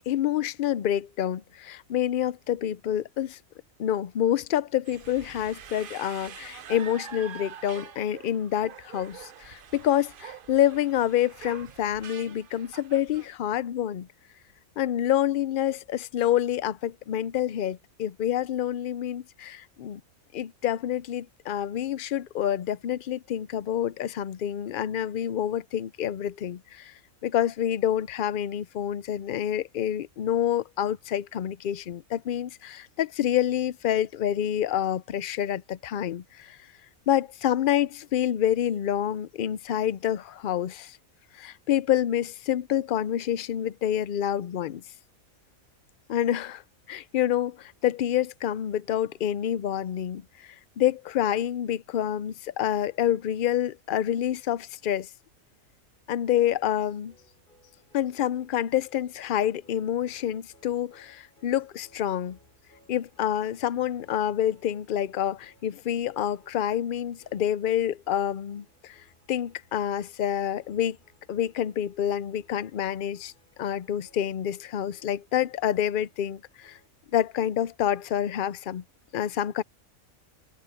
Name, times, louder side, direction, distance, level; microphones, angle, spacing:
voice 1, 0.1-3.4 3.8-14.1 14.8-20.0 20.3-26.9 27.2-36.6 37.1-41.0 41.3-44.8 46.1-46.6 46.9-55.1 56.1-57.1 57.9-62.4 62.9-71.0 71.3-73.3 73.6-76.8 77.1-78.8 79.1-79.6, left 11 dB, 75° left, 0.4 m, -27 dB
sound 1, 4.8-13.3, right 8 dB, 45° right, 0.8 m, -45 dB
sound 2, 57.1-76.9, left 1 dB, 35° left, 7.1 m, -63 dB
omnidirectional pair, 1.5 m